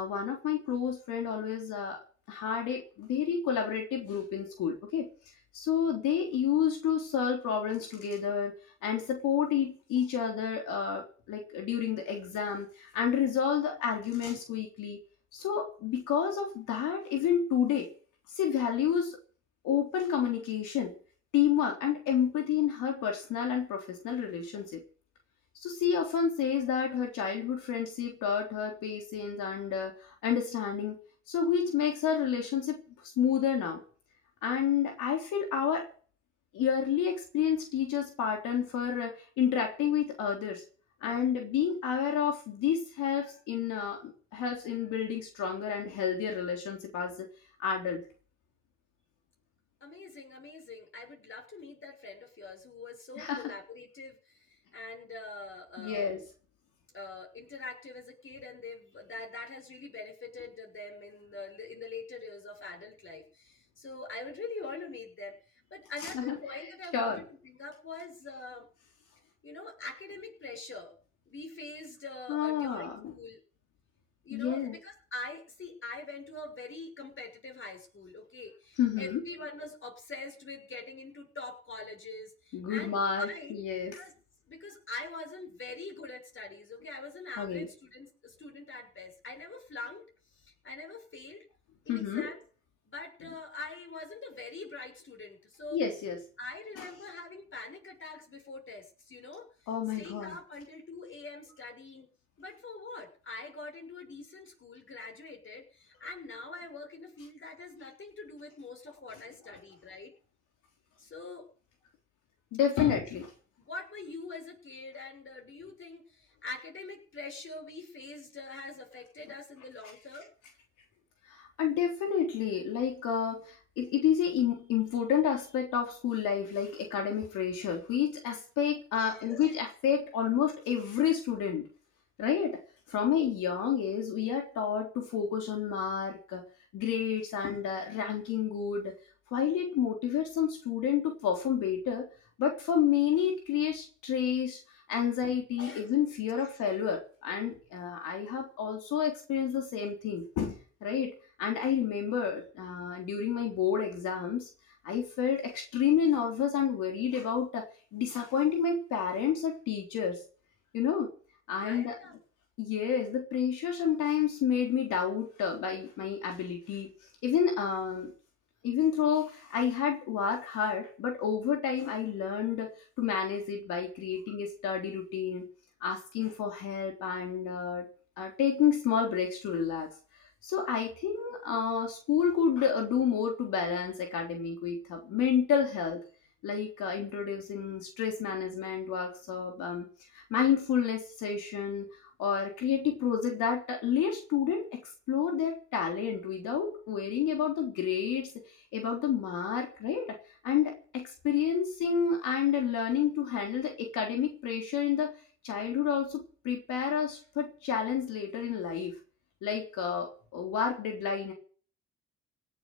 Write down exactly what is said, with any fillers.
One of my close friend always uh, had a very collaborative group in school. Okay, so they used to solve problems together and support e- each other, uh, like during the exam, and resolve the arguments quickly. So because of that, even today she values open communication, teamwork, and empathy in her personal and professional relationship. So she often says that her childhood friendship taught her patience and uh, understanding, so which makes her relationship smoother now. And I feel our yearly experience teaches pattern for uh, interacting with others, and being aware of this helps in uh, helps in building stronger and healthier relationship as adult. Amazing, amazing. I would love to meet that friend of yours who was so collaborative and uh, uh, Yes. uh, interactive as a kid, and they've that that has really benefited them in the in the later years of adult life. So I would really want to meet them. But another point that I wanted Sure. to bring up was, uh, you know, academic pressure we faced uh, uh, during Ah, school. You know, yes. because I see, I went to a very competitive high school. Okay, Mm-hmm. everyone was obsessed with getting into top colleges, Good and mark. I, Yes. because because I wasn't very good at studies. Okay, I was an average Okay. student student at best. I never flunked, I never failed in Mm-hmm. exams, but uh, I wasn't a very bright student. So Yes, yes. I remember having panic attacks before tests, you know, Oh my staying God. up until two a m studying. But for what? I got into a decent school, graduated, and now I work in a field that has nothing to do with most of what I studied, right? So, uh, Definitely. what were you as a kid, and uh, do you think academic pressure we faced uh, has affected us in the long term? And definitely, like uh, it, it is a im- important aspect of school life, like academic pressure, which aspect uh, which affect almost every student, right? From a young age, we are taught to focus on mark, grades, and uh, ranking good. While it motivates some student to perform better, but for many it creates stress, anxiety, even fear of failure. And uh, I have also experienced the same thing, right? And I remember uh, during my board exams, I felt extremely nervous and worried about uh, disappointing my parents or teachers, you know. Yeah, And uh, yeah. yes, the pressure sometimes made me doubt uh, by my ability. Even um, even though I had worked hard, but over time I learned to manage it by creating a study routine, asking for help, and uh, uh, taking small breaks to relax. So I think uh, school could uh, do more to balance academic with uh, mental health, like uh, introducing stress management workshop, um, mindfulness session, or creative project that uh, let students explore their talent without worrying about the grades, about the mark, right? And experiencing and learning to handle the academic pressure in the childhood also prepare us for challenge later in life, like uh, work deadline,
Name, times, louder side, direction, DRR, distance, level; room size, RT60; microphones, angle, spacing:
voice 1, 0.0-2.0 2.3-5.1 5.5-8.5 8.8-15.0 15.3-17.9 18.3-19.2 19.6-21.0 21.3-24.8 25.5-31.0 31.3-32.8 33.2-33.8 34.4-35.9 36.5-40.6 41.0-47.3 47.6-48.0 53.2-53.5 55.8-56.2 66.0-66.6 66.9-67.2 72.3-73.1 74.3-74.8 78.8-79.2 82.5-84.0 87.4-87.7 91.9-92.3 95.7-96.2 96.8-96.9 99.7-100.4 112.5-113.3 121.3-131.7 132.2-132.6 132.9-136.4 136.7-138.9 139.3-142.1 142.4-144.6 144.9-151.1 151.4-154.5 154.8-160.2 160.7-161.1 161.5-161.9 162.6-166.9 167.2-168.1 168.6-175.5 175.8-177.9 178.2-179.9 180.2-186.0 186.4-189.9 190.1-191.9 192.2-194.8 195.1-200.2 200.4-205.1 205.4-208.9 209.4-211.3, left 8 dB, 90° left, 2 dB, 3.6 m, -30 dB
voice 2, 49.8-56.2 56.9-68.7 69.4-70.9 71.3-72.9 73.1-73.4 74.2-83.6 83.9-84.1 84.5-90.1 90.4-91.4 91.8-92.4 92.8-95.8 96.4-99.5 99.9-102.1 102.4-110.1 111.0-111.5 112.8-112.9 113.6-120.3 128.9-129.6 145.6-145.9 146.4-146.5 161.6-162.1, left 3 dB, 40° left, 5 dB, 6.5 m, -44 dB
17.5 x 8.2 x 7.8 m, 0.41 s
cardioid pair, 90°, 30 cm